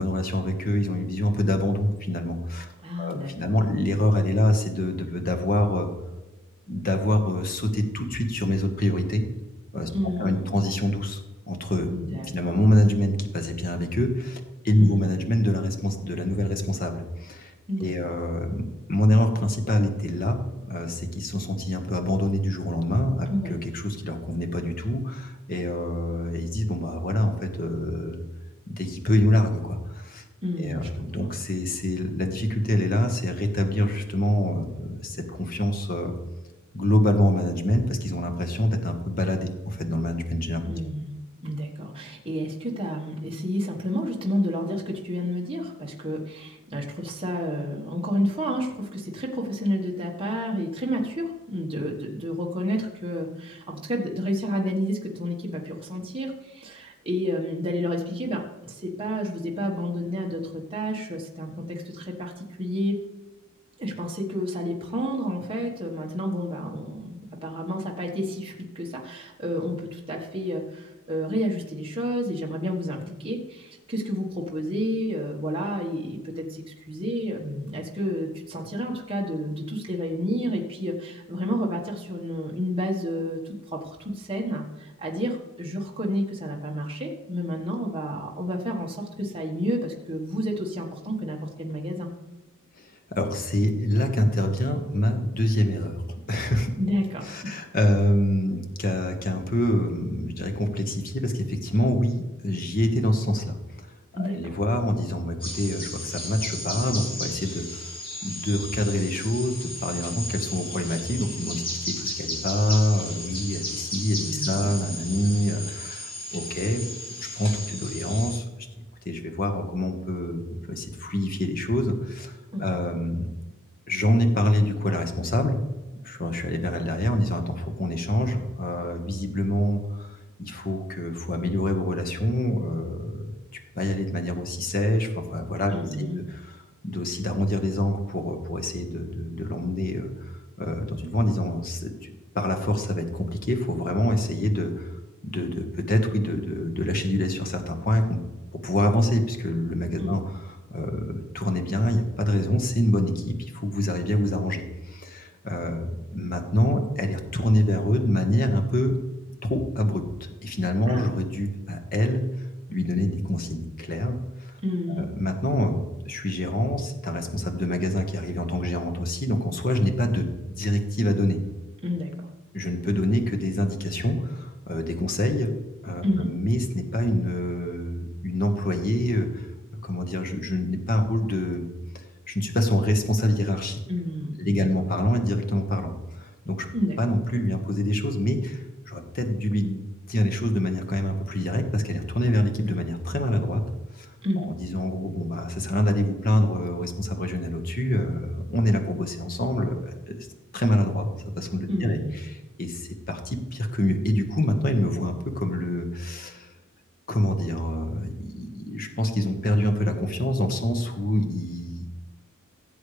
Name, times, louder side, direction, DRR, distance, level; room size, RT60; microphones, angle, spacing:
voice 1, 0.0-5.9 6.7-9.2 9.7-9.9 10.2-11.2 11.5-17.5 17.8-28.2 28.7-30.2 30.6-36.1 36.7-40.6 92.8-96.0 96.3-96.7 97.3-103.9 104.2-107.9 108.2-116.9 117.2-118.7 119.0-123.3 123.9-125.6 126.0-133.3 133.7-136.6 136.8-144.9 145.2-148.2 148.5-150.2 150.7-158.9 159.4-164.5 164.9-165.8 166.0-171.4 172.5-175.5 175.8-179.5 179.8-181.7 182.3-183.8 184.4-186.7 187.0-193.6 193.9-200.2 200.5-201.1 201.4-202.0 202.3-206.5 207.1-212.0, left 1 dB, 40° left, 6 dB, 1.4 m, -26 dB
voice 2, 2.8-3.5 9.9-10.6 11.9-12.3 14.8-15.1 17.7-17.9 23.3-23.5 30.4-31.1 40.6-63.0 63.8-83.4 83.7-92.1 96.8-97.5 104.1-104.5 114.2-114.7 122.5-122.7 135.7-136.2 150.0-150.2 160.9-161.0 164.6-165.1 171.8-172.1 176.0-176.3 183.9-184.7 186.7-187.0 194.2-194.5 201.7-202.1, equal, 25° right, -1 dB, 1.5 m, -30 dB
sound 1, 105.4-118.4, left 1 dB, 25° left, 1.8 m, -35 dB
16.0 x 8.0 x 3.4 m, 1.1 s
head